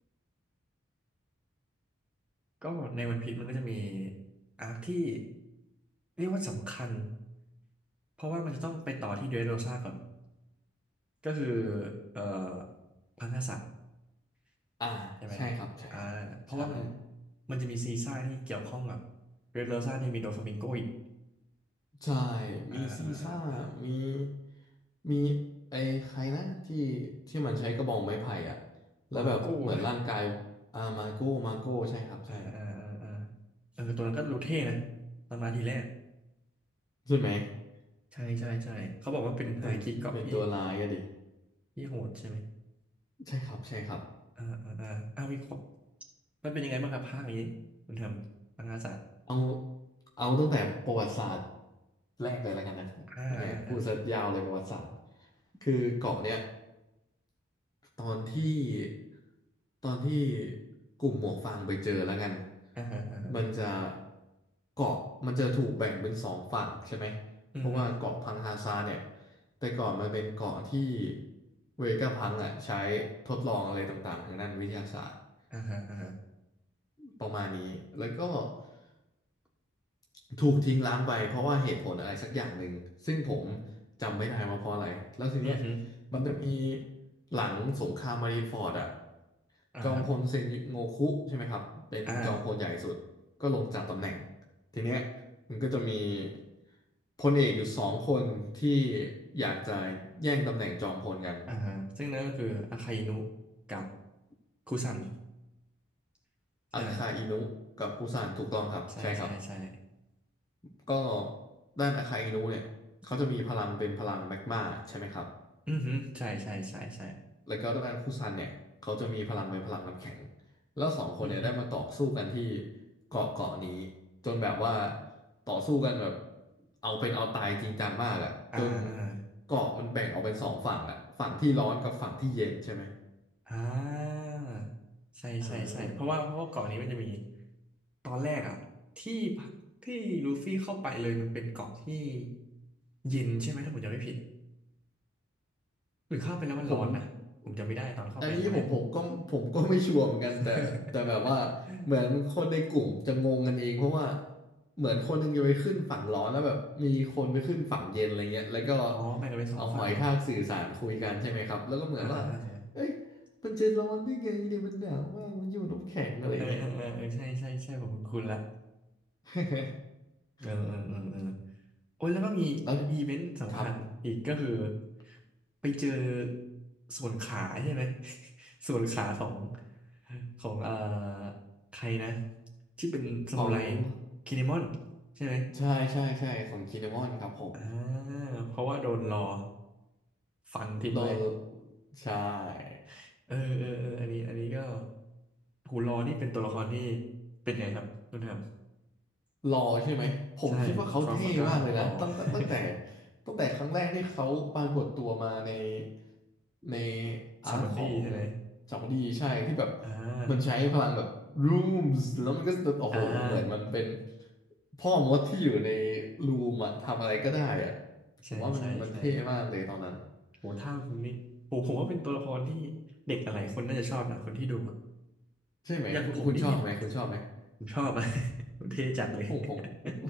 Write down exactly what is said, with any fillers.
ก็ในวันพีซมันก็จะมีอาร์คที่เรียกว่าสำคัญเพราะว่ามันจะต้องไปต่อที่เดรสโรซ่าก่อนก็คือเอ่อพังกษัตริย์อ่าใช่ไหมใช่ครับใช่อ่าครับเพราะใช่ว่ามันมันจะมีซีซ่าที่เกี่ยวข้องกับเดรสโรซ่าที่มีโดฟามิงโกอีกใช่อ่ามีซีอ่าซ่าอ่ามีมีไอ้ใครนะที่ที่มันใช้กระบองไม้ไผ่อะแล้วแบบมาโก้เหมือนร่างกายอ่ามาโก้มาโก้ใช่ครับอ่าใช่อ่าอ่าอ่าเออตัวนั้นก็รู้เท่นะตอนมาทีแรกใช่ไหมใช่ใช่ใช่เขาบอกว่าเป็นไฮเป็นคิกเกาะที่เป็นตัวร้ายอะดิที่โหดใช่ไหมใช่ครับใช่ครับ อ่าอ่าอ่าอ่าวิเคราะห์มันเป็นยังไงบ้างครับภาคนี้คุณทำพังกษัตริย์เอาเอาตั้งแต่ประวัติศาสตร์แรกเลยแล้วกันนะอ่าแหมพูอ่า ดซะยาวเลยประวัติศาสตร์คือเกาะเนี้ยตอนที่ตอนที่กลุ่มหมวกฟางไปเจอแล้วกันอ่าฮะอ่าฮะมันจะเกาะมันจะถูกแบ่งเป็นสองฝั่งใช่ไหมเพราะอืมอืมว่าเกาะพังฮาซาเนี่ยแต่ก่อนมันเป็นเกาะที่เวก้าพังอ่ะใช้ทดลองอะไรต่างๆทางด้านวิทยาศาสตร์ อ่าฮะอ่าฮะประมาณนี้แล้วก็ถูกทิ้งร้างไปเพราะว่าเหตุผลอะไรสักอย่างหนึ่งซึ่งผมจำไม่ได้ว่าเพราะอะไรแล้วทีเนี้ยอืมฮึมันจะมีหลังสงครามมารีนฟอร์ดอะจอมอ่าฮะพลเซนโงคุใช่ไหมครับเป็นอ่จอมพลาใหญ่สุดก็ลงจากตำแหน่งทีเนี้ยมันก็จะมีพลเอกอยู่สองคนที่อยากจะแย่งตำแหน่งจอมพลกัน อ่าฮะซึ่งนั่นก็คืออาคาอินุกับคุซันใช่ไหมอาคาอินุกับปูซานถูกต้องครับใช่ใช่ครับใช่ใช่ก็ด้านอาคาอินุเนี่ยเขาจะมีพลังเป็นพลังแมกมาใช่ไหมครับอืมฮึใช่ใช่ใช่ใช่แล้วก็ด้านปูซานเนี่ยเขาจะมีพลังเป็นพลังน้ำแข็งแล้วสองคนเนี่ยอืมฮึได้มาต่อสู้กันที่เกาะเกาะนี้จนแบบว่าต่อสู้กันแบบเอาเป็นเอาตายจริงจังมากอะอ่าจนอ่าเกาะมันแบ่งออกเป็นสองฝั่งอะฝั่งที่ร้อนกับฝั่งที่เย็นใช่ไหมอ่าใช่เอใช่ใช่เพราะอว่าเพราะว่าเกาะนี้มันจะมีตอนแรกอ่ะที่ที่ลูฟี่เข้าไปเลยมันเป็นเกาะที่เย็นใช่ไหมถ้าผมจำไม่ผิดหรือเข้าไปแล้วมันผม ร้อนนะผมจำไม่ได้ตอนเข้าอันนี้ไปครั้งแรก ผมผมก็ผมก็ไม่ชัวร์เหมือนกันแต่แต่แบบว่าเหมือนคนในกลุ่มจะงงกันเองเพราะว่าเหมือนคนหนึงจะไปขึ้นฝั่งร้อนแล้วแบบมีคนไปขึ้นฝั่งเย็นอะไรเงี้ยแล้วก็อ๋อแบ่งกันเป็นสองฝั่งเอาหอยทากสื่อสารคุยกันใช่ไหมครับแล้วก็เหมือนว่าอ่าฮะอ่าฮะเอ้ยมันจะร้อนได้ไงเนี่ยมันหนาวมากมันอยู่น้ำแข็งอะไรเออเงี้ย เออเออเออใช่ใช่ใช่ผมคุ้นๆละ เออเออเออเออโอ้ยแล้วก็มีแล้วอีเวนต์คสำรับคัญอีกก็คือไปเจอส่วนขาใช่ไหมส่วนขาของของเอ่อใครนะที่เป็นซาของมูไรคินิมอนใช่ไหมใช่ใช่ใช่ของคินเนมอนครับผม อ่าเพราะว่าโดนรอฟันทิ้งโดไว้นใช่เออเออเอออันนี้อันนี้ก็หูรอนี่เป็นตัวละครที่เป็นไงครับคุณทรอใช่ไหมผำใช่มคิดว่าเขาทราฟัเท่มากเลยนะการรอ ตั้งแต่ตั้งแต่ตั้งแต่ครั้งแรกที่เขาปรากฏตัวมาในในอาชามันร์ของดี้ใช่ไหมจอมดีใช่ที่แบบอ่มันาใช้พลังแบบ rooms แล้วมันก็โอ้อ่โหเหมือนมันาเป็นพ่อมดที่อยู่ในรูมอะทำอะไรก็ได้อะผใช่มว่ามันใช่ใช่มันเท่มากเลยตอนนั้นโหท่าคุณนี่โหผมว่าเป็นตัวละครที่เด็กหลายคนน่าจะชอบนะคนที่ดูอะใช่ไหมอย่างผมนี่เห็นคุณชอบไหมคุณชอบไหมผมชอบอะผมเท่จัดเลย ผมผม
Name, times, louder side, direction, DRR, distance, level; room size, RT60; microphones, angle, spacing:
voice 1, 2.6-4.1 4.6-5.3 6.2-7.1 8.2-10.0 11.2-12.7 13.2-13.6 15.2-15.5 15.9-17.0 17.5-19.0 19.5-20.9 22.7-23.7 29.1-29.9 32.3-33.4 33.8-34.9 35.3-35.9 38.1-40.5 41.8-42.4 44.4-45.6 46.4-47.6 47.9-48.2 48.6-49.0 53.1-53.8 62.8-63.4 67.5-67.9 75.5-76.1 85.4-85.9 89.7-90.1 92.1-92.4 101.5-103.3 103.7-103.9 104.7-105.1 106.8-107.0 109.0-109.7 115.7-117.1 121.2-121.5 128.5-129.2 133.5-134.7 135.1-137.3 138.0-138.6 139.0-139.5 139.8-142.4 143.0-144.3 146.1-147.0 147.4-148.6 150.4-150.8 151.2-151.3 151.7-151.9 158.9-160.1 162.0-162.7 166.4-168.4 170.4-171.4 172.0-174.8 175.1-175.2 175.6-176.4 176.9-179.6 180.1-181.3 181.7-182.3 182.8-183.8 184.3-184.8 185.2-185.5 187.5-189.5 190.5-191.2 192.9-194.9 195.6-197.0 197.5-198.5 200.5-202.6 207.4-208.4 209.8-210.4 212.9-213.5 218.2-219.1 220.4-222.8 223.1-224.7 225.9-226.6 227.6-230.0, equal, 5° right, 0 dB, 1.3 m, -35 dB
voice 2, 14.8-16.1 16.5-16.8 22.0-24.3 25.0-25.4 25.7-28.6 29.1-30.4 30.7-32.5 37.1-37.4 39.2-39.3 39.6-41.0 43.3-44.0 49.3-49.6 50.2-51.4 52.2-52.9 53.3-54.9 55.6-56.4 58.0-58.9 59.8-60.6 61.0-62.4 63.3-64.0 64.8-67.2 67.6-69.0 69.6-71.2 71.8-75.1 77.0-78.5 80.4-83.6 84.0-85.6 86.1-86.8 87.3-88.9 89.8-93.0 93.4-94.2 94.7-95.1 95.5-96.4 97.2-101.4 106.7-107.5 107.8-109.3 110.9-111.3 111.8-112.6 113.0-115.3 117.5-118.5 118.8-120.3 120.8-122.6 123.1-123.9 124.2-125.0 125.5-126.2 126.8-128.9 129.5-132.9 135.4-136.0 146.7-147.0 147.4-147.5 148.2-151.6 151.9-154.2 154.8-159.0 159.6-162.3 162.7-163.0 163.4-166.6 169.3-169.7 172.7-172.8 173.5-173.7 183.4-183.9 185.5-187.7 190.9-191.3 191.9-192.8 199.4-202.7 203.3-205.9 206.6-208.3 208.7-209.8 210.3-214.0 214.8-217.7 218.3-220.0 225.6-226.0 226.2-227.2 229.3-229.6 229.9-230.0, left 1 dB, 20° left, 0 dB, 1.1 m, -32 dB
13.0 x 4.6 x 6.7 m, 0.92 s
head